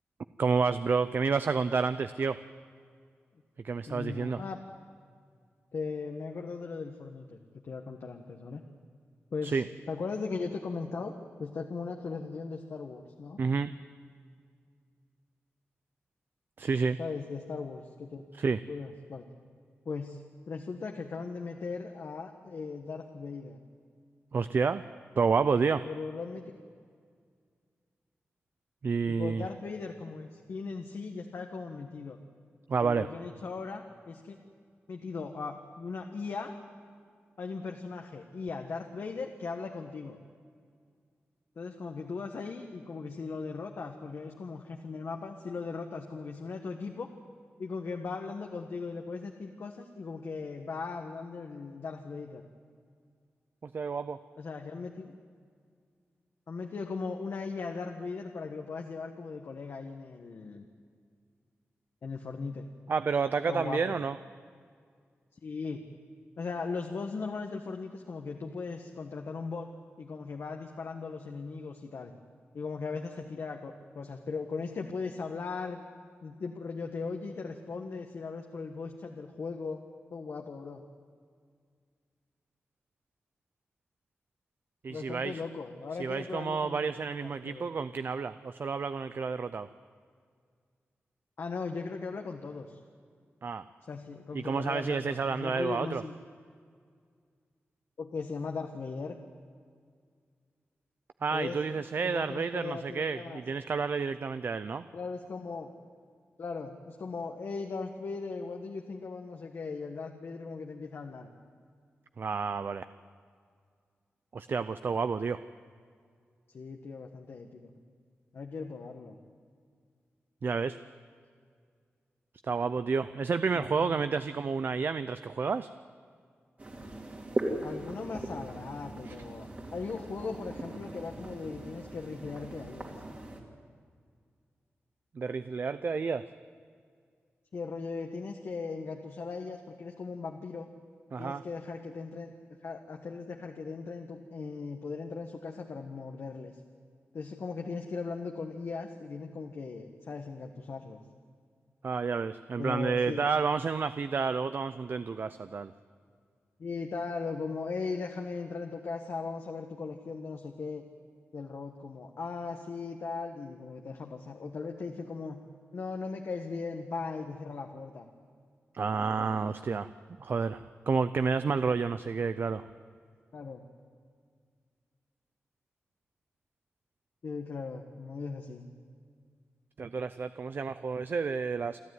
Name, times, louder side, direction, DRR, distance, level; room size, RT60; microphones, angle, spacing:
voice 1, 0.4-2.4 3.6-4.4 9.4-9.6 13.4-13.7 16.6-17.0 18.3-18.6 24.3-24.8 25.2-25.8 28.8-29.4 32.7-33.1 53.7-54.2 62.9-64.2 84.8-85.4 86.0-89.7 93.4-93.6 94.3-96.0 101.2-104.8 112.2-112.9 114.3-115.4 120.4-120.8 122.5-125.7 129.1-129.2 135.2-136.2 141.1-141.4 151.8-155.7 168.7-169.9 170.2-172.6 179.8-181.8, right 5 dB, 50° right, 12 dB, 0.5 m, -30 dB
voice 2, 3.9-4.6 5.7-8.6 9.3-13.4 17.0-18.2 18.7-19.3 19.8-23.6 25.9-26.4 29.1-32.2 32.8-34.4 34.9-36.5 37.4-40.2 41.6-47.1 47.6-52.4 54.4-55.1 56.5-60.6 62.0-62.7 63.5-64.0 65.4-65.9 66.4-69.7 70.0-72.1 72.5-75.8 76.2-79.8 80.1-80.8 84.9-87.7 91.4-92.8 93.8-96.1 98.0-99.2 101.3-103.4 104.9-105.7 106.4-111.3 116.5-117.7 118.3-119.2 123.5-123.9 127.6-132.9 137.5-140.7 141.2-142.3 142.6-146.5 147.1-151.0 152.6-153.3 156.6-160.8 161.3-165.4 165.7-168.1 173.3-173.6 177.2-178.7, left 4 dB, 65° left, 3 dB, 1.4 m, -38 dB
sound 1, 126.6-133.4, right 1 dB, 35° right, 3.0 m, -39 dB
28.5 x 12.5 x 9.5 m, 2.1 s
wide cardioid pair, 135°, 4 cm